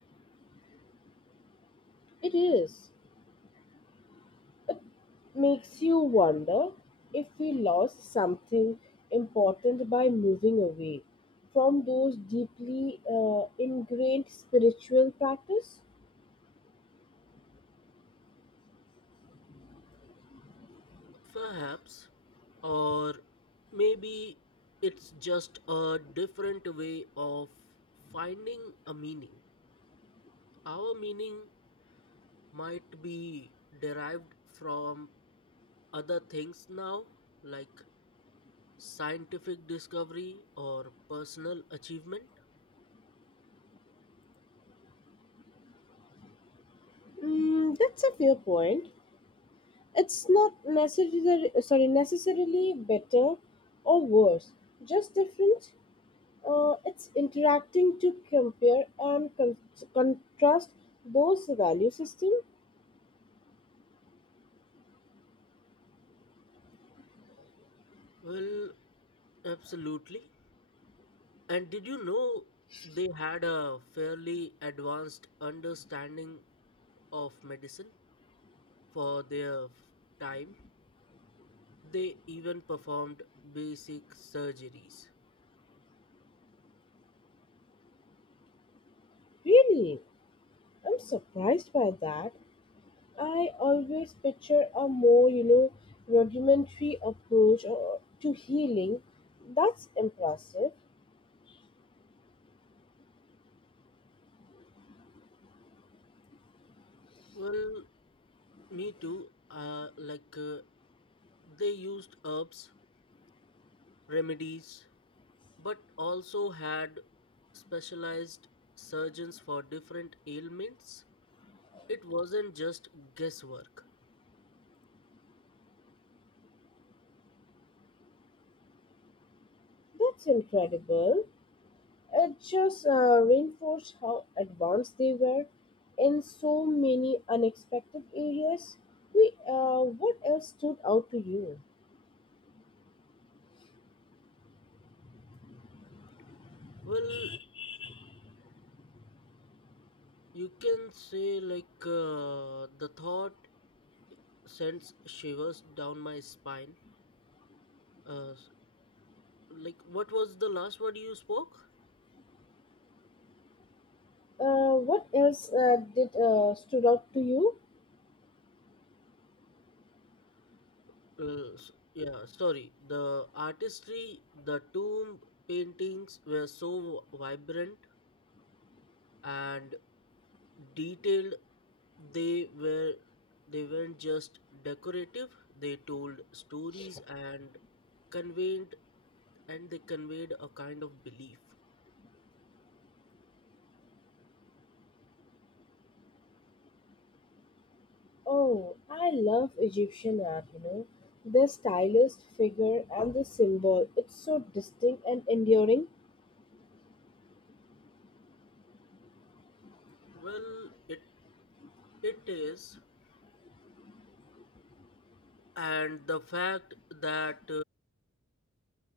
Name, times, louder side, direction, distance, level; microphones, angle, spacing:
voice 1, 2.2-2.8 4.7-4.8 5.3-6.7 7.1-8.8 9.1-11.0 11.5-14.2 14.5-15.7 47.2-48.9 49.9-53.4 53.9-54.5 54.9-55.6 56.4-60.7 61.1-62.4 72.7-72.9 89.5-90.0 90.8-92.3 93.2-95.7 96.1-99.0 99.6-100.7 130.0-131.3 132.1-135.5 136.0-138.7 139.1-141.6 147.1-148.0 164.4-167.5 186.7-186.9 198.3-200.8 201.2-205.9, left 3 dB, 25° left, 0.4 m, -26 dB
voice 2, 21.3-22.1 22.6-23.2 23.7-24.4 24.8-27.5 28.1-29.4 30.6-31.5 32.5-35.1 35.9-37.1 37.4-37.7 38.8-42.3 68.2-68.7 69.4-70.3 71.5-72.4 72.8-76.4 77.1-77.9 78.9-79.7 80.2-80.6 81.8-85.1 107.3-107.9 108.7-110.7 111.5-112.7 114.1-114.8 115.6-117.0 117.5-118.4 118.8-121.0 121.9-123.7 146.8-147.3 150.3-153.4 154.4-156.7 158.0-158.5 159.5-161.6 171.2-175.2 175.5-177.8 179.2-179.8 180.6-181.4 182.0-183.0 183.5-187.5 188.1-188.7 189.5-191.4 210.1-211.0 212.0-212.8 215.6-217.6, left 2 dB, 60° left, 5.0 m, -36 dB
head